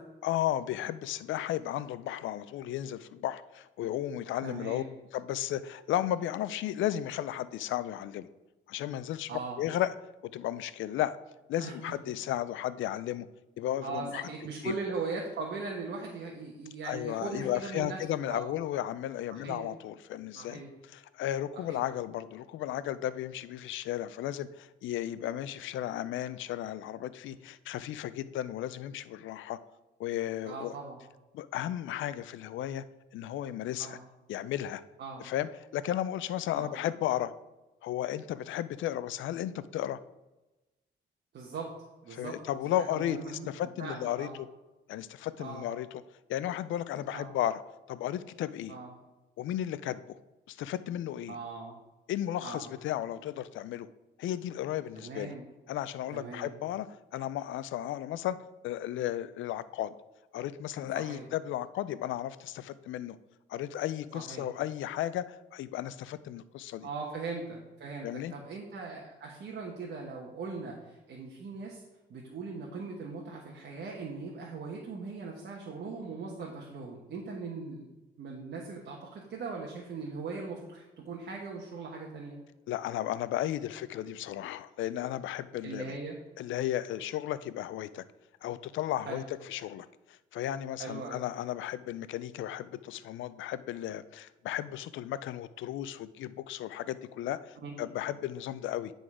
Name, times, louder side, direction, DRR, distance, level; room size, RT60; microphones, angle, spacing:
voice 1, 0.2-4.8 5.1-8.3 8.7-9.9 10.3-11.2 11.5-13.3 13.6-14.3 14.6-14.8 16.8-29.6 30.0-30.7 31.3-32.8 33.1-34.0 34.3-34.8 35.2-37.3 37.8-40.0 42.1-44.5 44.9-46.0 46.3-47.6 47.9-48.7 49.4-50.2 50.5-51.4 52.1-53.9 54.2-55.3 55.7-56.9 57.1-58.4 58.6-60.0 60.3-63.2 63.5-66.9 68.0-68.3 82.7-85.9 86.4-88.0 88.4-98.9, left 12 dB, 75° left, 15 dB, 0.4 m, -34 dB
voice 2, 4.4-4.9 9.3-9.6 11.6-11.9 13.8-18.5 19.3-19.7 20.3-20.7 21.7-21.8 30.4-31.0 33.8-34.0 35.0-35.3 36.5-36.7 41.3-41.7 42.0-42.4 42.9-43.5 43.8-44.4 45.4-45.7 47.1-47.3 48.7-49.0 51.3-51.8 52.4-52.7 54.9-55.5 56.1-56.5 60.9-61.2 64.1-64.5 66.8-71.8 72.1-77.9 78.2-82.4 85.6-86.2 89.1-89.2 90.8-91.2 97.6-97.7, right 4 dB, 60° right, -1 dB, 1.2 m, -40 dB
9.7 x 3.9 x 4.8 m, 1.1 s
cardioid pair, 90°, 20 cm